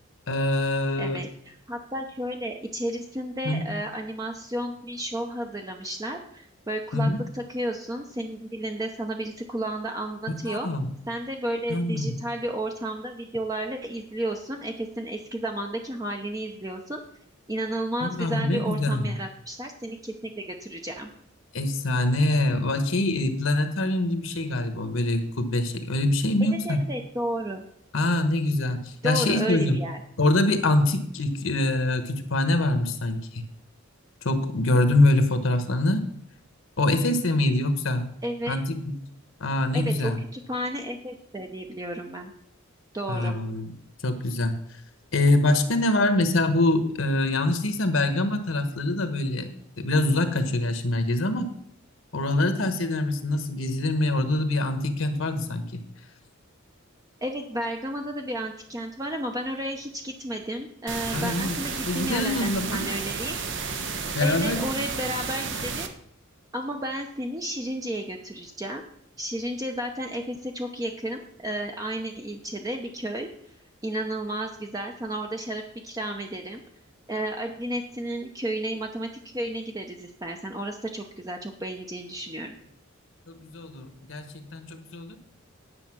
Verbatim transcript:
Eee, Evet. Hatta şöyle, içerisinde, hı hı. eee, animasyon bir şov hazırlamışlar. Böyle Hı hı. kulaklık takıyorsun, senin dilinde sana birisi kulağında anlatıyor. A! Sen de böyle Hımm. dijital bir ortamda videolarla izliyorsun. Efes'in eski zamandaki hâlini izliyorsun. İnanılmaz A! güzel Ne bir ortam güzel. yaratmışlar. Seni kesinlikle götüreceğim. Efsane. O şey, eee, planetaryum gibi bir şey galiba o, böyle kubbe şey. Öyle bir şey mi Evet, yoksa? evet, evet, doğru. A! Ne güzel. Ya Doğru, şey öyle bir söyleyeceğim. yer. Orada bir antik kü eee, kütüphane varmış sanki. Çok gördüm böyle fotoğraflarını. O Efes'te miydi yoksa? Evet. Antik. A! Ne Evet, o güzel. kütüphane Efes'te diye biliyorum ben. Aa, Doğru. çok güzel. Ee, başka ne var? Mesela bu e, yanlış değilsem Bergama tarafları da böyle biraz uzak kaçıyor gerçi merkeze ama oraları tavsiye eder misin? Nasıl gezilir mi? Orada da bir antik kent vardı sanki. Evet, Bergama'da da bir antik kent var ama ben oraya hiç gitmedim. Ee, ben sana Aa, gittiğim gidelim yerlerden bir tane onunla. önereyim. Evet, Beraber. oraya beraber gidelim. Ama ben seni Şirince'ye götüreceğim. Şirince zaten Efes'e çok yakın. Ee, aynı ilçede bir köy. İnanılmaz güzel. Sana orada şarap ikram ederim. Ee, Ali Nesli'nin köyüne, matematik köyüne gideriz istersen. Orası da çok güzel, çok beğeneceğini düşünüyorum. Çok güzel olur. Gerçekten çok güzel olur.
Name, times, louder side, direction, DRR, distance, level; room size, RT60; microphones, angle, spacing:
voice 1, 0.3-1.2 3.4-3.7 6.9-7.2 10.5-10.9 11.7-12.1 18.0-19.1 21.5-26.8 27.9-29.8 30.2-33.4 34.2-36.0 36.8-38.0 38.5-38.6 39.4-40.2 43.1-43.7 44.0-44.5 45.1-49.5 49.8-51.5 52.1-55.8 61.1-61.6 61.8-62.8 64.1-64.6 83.3-85.2, left 2 dB, 70° left, 8 dB, 1.2 m, -24 dB
voice 2, 1.0-10.7 11.1-17.0 17.5-21.1 26.4-27.7 29.0-30.0 38.2-38.6 39.7-42.3 42.9-43.4 57.2-63.4 64.2-65.9 66.5-68.8 69.2-73.5 73.8-76.6 77.1-82.6, right 1 dB, 15° right, 3 dB, 0.7 m, -32 dB
independent pink noise, 60.9-65.9, right 5 dB, 60° right, 1.1 m, -32 dB
9.9 x 6.7 x 6.1 m, 0.70 s
head